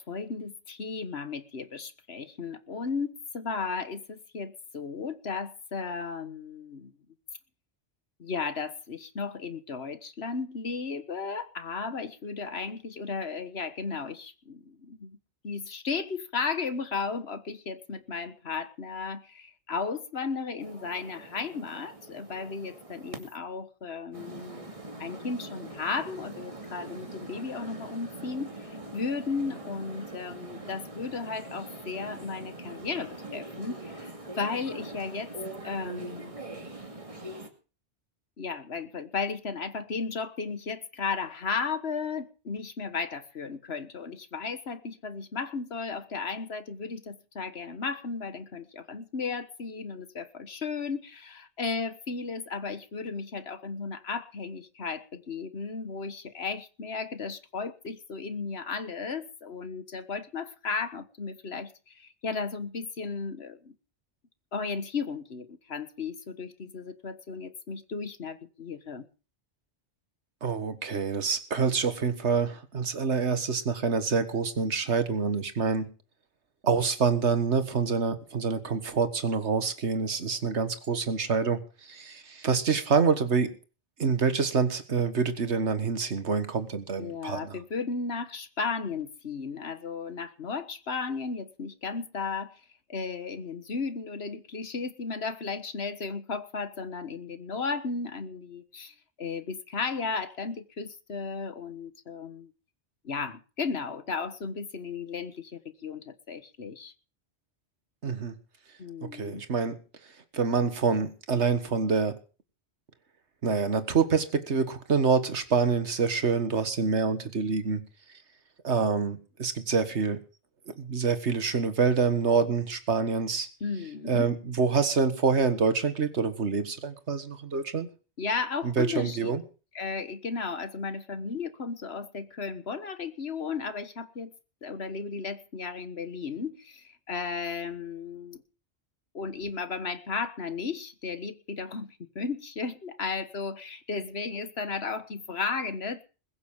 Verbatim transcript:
folgendes Thema mit dir besprechen. Und zwar ist es jetzt so, dass, ähm, ja, dass ich noch in Deutschland lebe, aber ich würde eigentlich, oder äh, ja, genau, ich, es steht die Frage im Raum, ob ich jetzt mit meinem Partner auswandere in seine Heimat, äh, weil wir jetzt dann eben auch ähm, ein Kind schon haben, also jetzt gerade mit dem Baby auch nochmal umziehen würden. Und ähm, das würde halt auch sehr meine Karriere betreffen, weil ich ja jetzt, ähm, ja, weil, weil weil ich dann einfach den Job, den ich jetzt gerade habe, nicht mehr weiterführen könnte. Und ich weiß halt nicht, was ich machen soll. Auf der einen Seite würde ich das total gerne machen, weil dann könnte ich auch ans Meer ziehen und es wäre voll schön, äh, vieles. Aber ich würde mich halt auch in so eine Abhängigkeit begeben, wo ich echt merke, das sträubt sich so in mir alles. Und äh, wollte mal fragen, ob du mir vielleicht ja da so ein bisschen äh, Orientierung geben kannst, wie ich so durch diese Situation jetzt mich durchnavigiere. Oh, okay, das hört sich auf jeden Fall als allererstes nach einer sehr großen Entscheidung an. Ich meine, auswandern, ne, von seiner, von seiner Komfortzone rausgehen, ist, ist eine ganz große Entscheidung. Was ich dich fragen wollte, wie, in welches Land äh, würdet ihr denn dann hinziehen? Wohin kommt denn dein Ja, Partner? wir würden nach Spanien ziehen, also nach Nordspanien, jetzt nicht ganz da äh, in den Süden oder die Klischees, die man da vielleicht schnell so im Kopf hat, sondern in den Norden, an die äh, Biskaya, Atlantikküste und ähm, ja, genau, da auch so ein bisschen in die ländliche Region tatsächlich. Mhm. Okay, Mhm. ich meine, wenn man von allein von der, naja, Naturperspektive guckt, ne, Nordspanien ist sehr schön, du hast den Meer unter dir liegen. Ähm, es gibt sehr viel sehr viele schöne Wälder im Norden Spaniens. Mhm. Ähm, wo hast du denn vorher in Deutschland gelebt oder wo lebst du dann quasi noch in Deutschland? Ja, In auch welcher Umgebung? unterschiedlich. Äh, genau, also meine Familie kommt so aus der Köln-Bonner Region, aber ich habe jetzt äh, oder lebe die letzten Jahre in Berlin. Ähm, und eben aber mein Partner nicht, der lebt wiederum in München. Also deswegen ist dann halt auch die Frage, ne,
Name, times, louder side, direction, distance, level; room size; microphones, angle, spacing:
voice 1, 0.0-6.9 8.2-15.2 15.4-24.7 25.0-35.3 35.6-36.4 38.4-63.7 64.5-69.1 87.0-92.6 92.9-102.5 103.0-106.9 108.8-109.4 123.6-124.3 128.2-129.3 129.7-134.3 134.6-138.4 139.1-146.0, left 4 dB, 65° left, 1.6 m, -35 dB
sound 1, 20.6-23.4 24.1-37.5, right 2 dB, 30° right, 2.6 m, -43 dB
voice 2, 70.4-75.9 76.6-83.5 84.0-87.6 108.0-108.4 109.1-109.8 110.3-112.2 113.4-117.8 118.6-120.2 120.8-123.5 124.0-127.9 128.6-129.4, right 5 dB, 80° right, 1.8 m, -26 dB
21.0 x 7.0 x 7.3 m
omnidirectional pair, 1.1 m